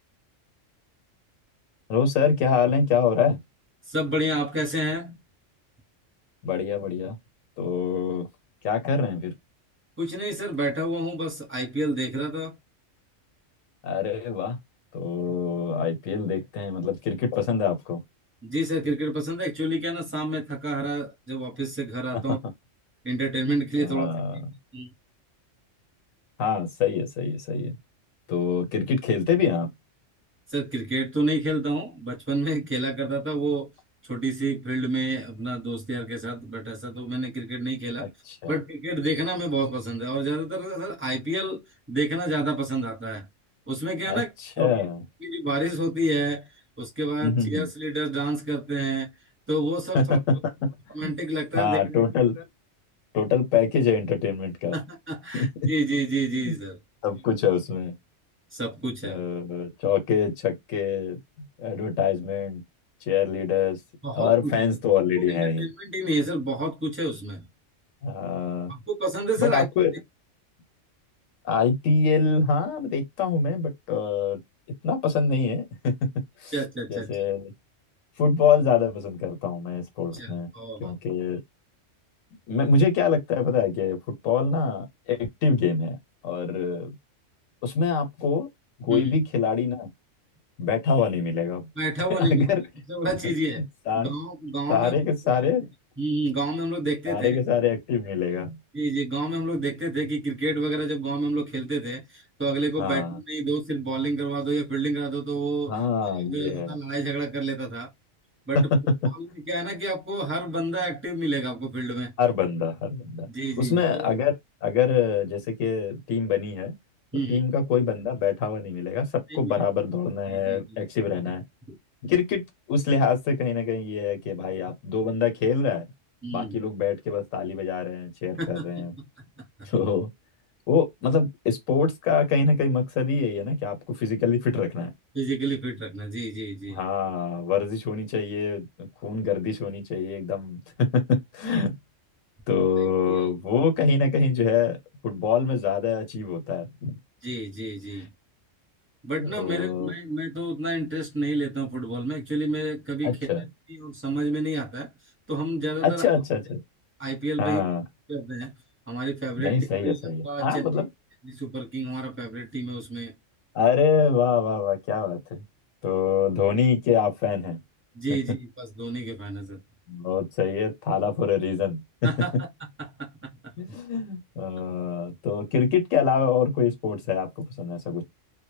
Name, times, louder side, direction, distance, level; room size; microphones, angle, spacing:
voice 1, 1.9-3.4 6.4-7.2 7.6-8.3 8.6-9.3 13.8-14.6 14.9-18.0 22.1-22.2 23.8-24.4 26.4-27.7 28.3-29.7 38.0-38.6 44.1-45.0 47.2-47.7 49.9-50.4 51.0-51.1 51.5-52.4 53.1-54.8 55.3-55.5 56.3-56.5 57.0-57.9 59.0-61.2 61.6-62.6 63.1-63.8 64.1-65.7 68.0-68.7 69.4-69.9 71.4-74.4 74.8-75.9 76.4-76.5 76.9-77.5 78.2-80.5 80.8-81.4 82.5-84.0 84.2-86.0 86.2-86.9 87.6-88.5 88.8-89.9 90.6-91.7 92.2-92.6 93.1-93.2 93.9-94.1 94.7-95.7 97.1-98.6 102.8-103.2 105.7-106.8 108.5-108.6 112.2-113.3 113.6-114.3 114.6-116.7 117.3-121.4 122.0-122.4 122.7-125.9 126.3-128.9 129.6-130.1 130.7-134.9 136.7-141.7 142.5-144.8 145.0-147.0 147.9-148.0 149.2-149.9 153.0-153.4 155.8-156.6 157.4-157.8 159.4-160.9 163.5-165.4 165.8-167.6 169.9-171.8 173.6-178.0, left 6 dB, 90° left, 1.0 m, -25 dB
voice 2, 3.9-5.1 10.0-12.5 18.4-22.4 23.0-24.1 24.7-24.9 30.5-33.7 34.0-38.1 38.5-43.3 43.7-44.3 44.6-44.8 45.2-46.4 46.8-49.1 49.5-50.2 50.9-52.0 54.7-56.8 58.5-59.3 64.0-64.5 65.1-67.4 68.7-69.6 76.5-77.1 80.1-80.9 88.9-89.1 91.8-92.4 92.9-93.6 93.9-94.9 96.0-97.4 98.7-105.8 106.3-107.9 108.5-108.7 109.1-112.1 113.3-114.1 117.1-117.4 119.3-119.5 120.3-120.8 126.2-126.6 128.4-128.8 135.1-136.8 143.1-143.3 147.2-148.1 149.0-153.1 153.7-154.9 155.3-156.0 157.0-157.6 158.1-158.5 158.9-159.5 159.8-160.0 160.2-160.7 161.2-163.1 167.9-169.6 172.0-172.5 172.8-173.3, right 2 dB, 15° right, 0.6 m, -29 dB
2.1 x 2.0 x 3.0 m
omnidirectional pair, 1.3 m